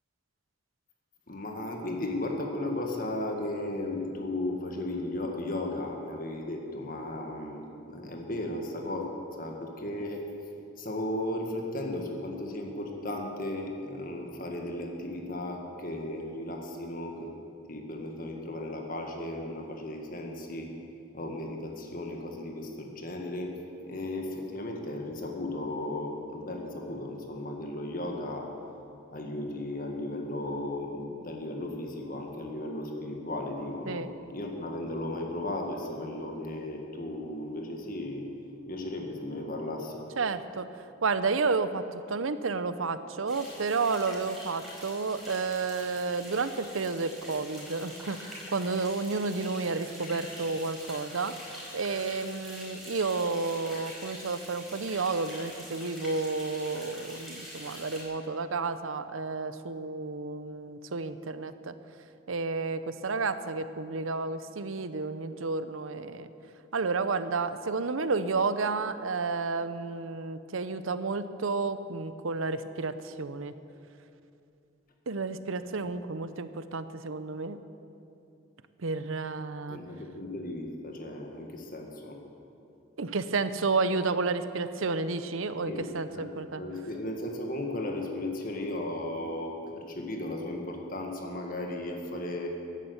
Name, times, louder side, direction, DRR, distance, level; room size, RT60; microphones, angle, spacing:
voice 1, 1.3-10.2 10.8-17.3 17.7-20.7 21.1-23.5 23.9-28.5 29.1-34.0 34.3-38.3 38.7-40.0 75.8-75.9 79.7-82.2 85.6-86.3 86.6-92.5, left 1 dB, 40° left, 1 dB, 1.7 m, -35 dB
voice 2, 40.2-40.7 41.0-51.4 51.7-61.7 62.3-66.3 66.7-73.5 75.1-77.6 78.8-79.8 83.0-86.6, right 4 dB, 85° right, 12 dB, 0.8 m, -31 dB
sound 1, 43.3-58.0, equal, ahead, 4.7 m, -45 dB
14.5 x 11.5 x 8.0 m, 2.7 s
head